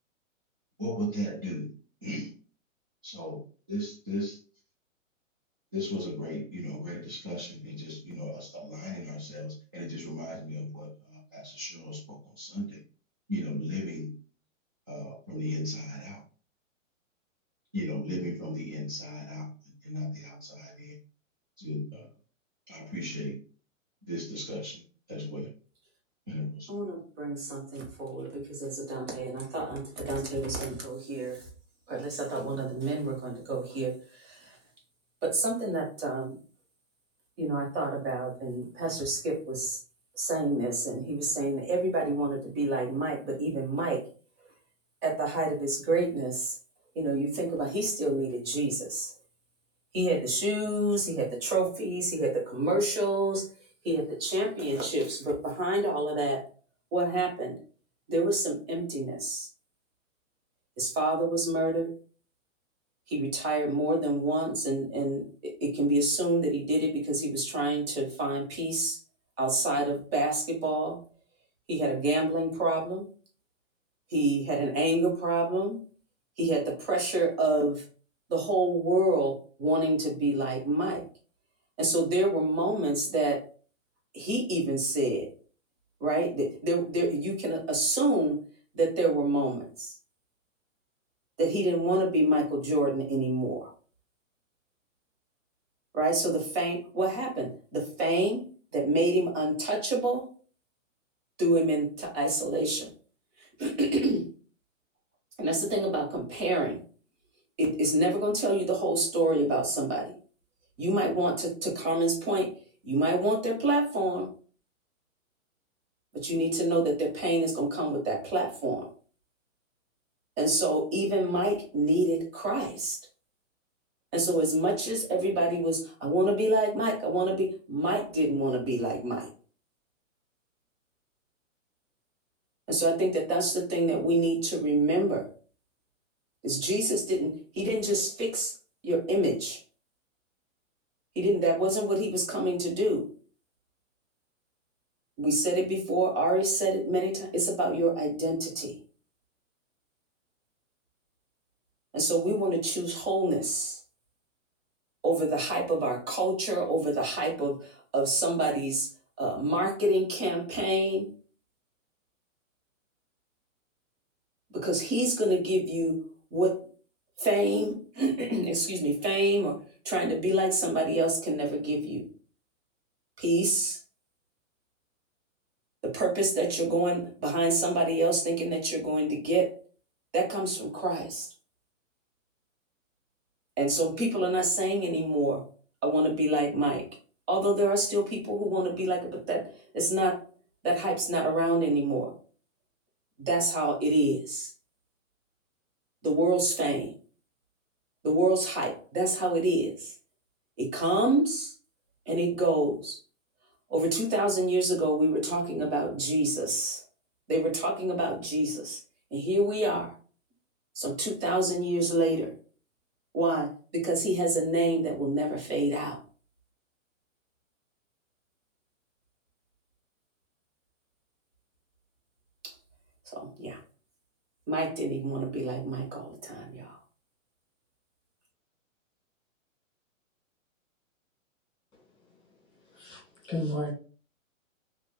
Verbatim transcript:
what would that do? So this, this, this was a great, you know, great discussion, and just, you know, us aligning ourselves. And it just reminds me of what uh, Pastor Cheryl spoke on Sunday, you know, living uh, from the inside out, you know, living from the inside out and not the outside in. To, uh, I appreciate this discussion as well. I want to bring something forward because there's a Dante, and I thought Dante was going to go here, or at least I thought one of the men were going to go here. But something that, um, you know, I thought about, and Pastor Skip was saying this, and he was saying that everybody wanted to be like Mike, but even Mike, at the height of his greatness, you know, you think about, he still needed Jesus. He had the shoes, he had the trophies, he had the commercials, he had the championships, but behind all of that, what happened? There was some emptiness. His father was murdered. He retired more than once, and, and it can be assumed that he did it because he was trying to find peace outside of basketball. He had a gambling problem. He had an anger problem. He had the pressure of the whole world wanting to be like Mike. And so there were moments that he even said, right? There, there, you can assume that there were moments that he didn't want to be Michael Jordan anymore, right? So the fame, what happened? The fame that made him untouchable threw him into isolation. And that's the thing about comparing. It, it's never going to tell you the whole story about somebody. You might want to, to Carmen's point, you might want their platform, but you need to know that their pain is going to come with that platform. And so even Mike needed Christ. And so as much as everybody was, I want to be like Mike, I want to be, Mike didn't want to be like Mike. And so I think that that's the thing that we need to remember, is Jesus didn't, he didn't just fix your image. He didn't, that wasn't what he was coming to do. We said it before, Ari said it many times, it's about your identity. And so we want to choose wholeness over the hype of our culture, over the hype of, of somebody's uh, marketing campaign. Because he's going to give you what fame, excuse me, fame or trying to be like somebody else can never give you. Peace. The purpose that you're going behind somebody else thinking that you're going to get, that comes from Christ. And so people are not saying anymore, I want to be like Mike. Although there are still people who want to be like it, but that it's not, that hype's not around anymore. That's how it is. The world's fame, the world's hype, that's how it is. It comes and it goes. Over two thousand years ago, we were talking about Jesus. They were talking about Jesus. And here we are, some two thousand years later. Why? Because he has a name that will never fade out. So, yeah. Mike didn't even want to be like Mike all the time, y'all. Good morning.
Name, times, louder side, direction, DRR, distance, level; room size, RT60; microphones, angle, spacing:
voice 1, 0.8-1.7 2.0-2.3 3.0-4.4 5.7-12.8 13.3-14.1 14.9-16.2 17.7-20.9 21.6-22.1 22.7-23.4 24.1-24.8 25.1-25.5 26.3-26.7, left 1 dB, 20° right, -7 dB, 0.3 m, -36 dB
voice 2, 26.7-31.4 31.9-34.5 35.2-36.4 37.4-39.8 40.2-44.0 45.0-46.5 46.9-49.1 49.9-53.5 53.8-56.4 56.9-57.6 58.1-59.5 60.8-61.9 63.1-69.0 69.4-71.0 71.7-73.1 74.1-75.8 76.4-77.8 78.3-81.0 81.8-83.4 84.1-85.3 86.0-88.4 88.7-90.0 91.4-93.7 95.9-98.5 98.7-100.3 101.4-102.9 103.6-104.3 105.4-106.8 107.6-110.1 110.8-112.5 112.8-114.3 116.1-118.9 120.4-123.0 124.1-129.3 132.7-135.3 136.4-138.5 138.8-139.6 141.1-143.0 145.2-148.7 151.9-153.8 155.0-158.9 159.2-161.1 164.5-166.0 166.3-166.7 167.2-169.6 169.8-172.1 173.2-173.8 175.8-179.5 180.1-181.3 183.6-185.4 185.8-186.8 187.3-189.5 189.7-190.2 190.6-192.1 193.2-194.5 196.0-196.9 198.0-199.9 200.6-201.5 202.1-203.0 203.7-206.8 207.3-208.8 209.1-209.9 210.7-212.3 213.1-216.0 222.4-222.5 223.1-223.6 224.5-226.8, right 1 dB, 45° right, 0 dB, 1.6 m, -27 dB
voice 3, 232.7-233.7, equal, 10° left, -2 dB, 1.6 m, -33 dB
5.0 x 2.6 x 2.3 m, 0.38 s
hypercardioid pair, 140°, 40 cm